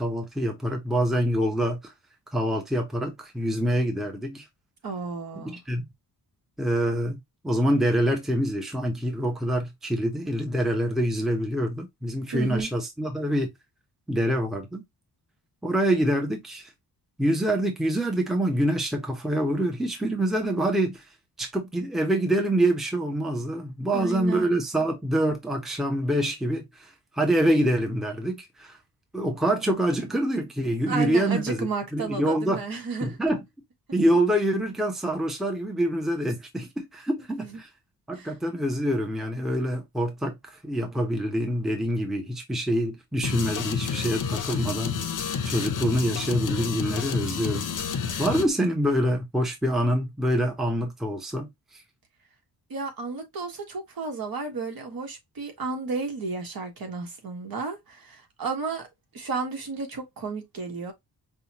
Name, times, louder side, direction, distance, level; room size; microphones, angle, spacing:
voice 1, 0.0-1.9 2.3-4.4 5.3-5.8 6.6-7.2 7.4-13.5 14.1-14.8 15.6-16.7 17.2-21.0 21.4-28.8 29.1-32.6 33.0-33.4 33.9-37.7 38.1-45.0 45.4-47.7 48.2-51.8, right 1 dB, ahead, 0.8 m, -26 dB
voice 2, 4.8-5.6 12.3-12.7 23.9-24.5 30.9-33.1 37.4-37.5 38.1-38.3 48.2-48.3 52.7-58.9 59.1-60.9, right 4 dB, 60° right, 1.7 m, -32 dB
sound 1, 43.2-48.5, left 6 dB, 50° left, 0.8 m, -30 dB
5.4 x 2.4 x 2.9 m
wide cardioid pair, 170°, 40 cm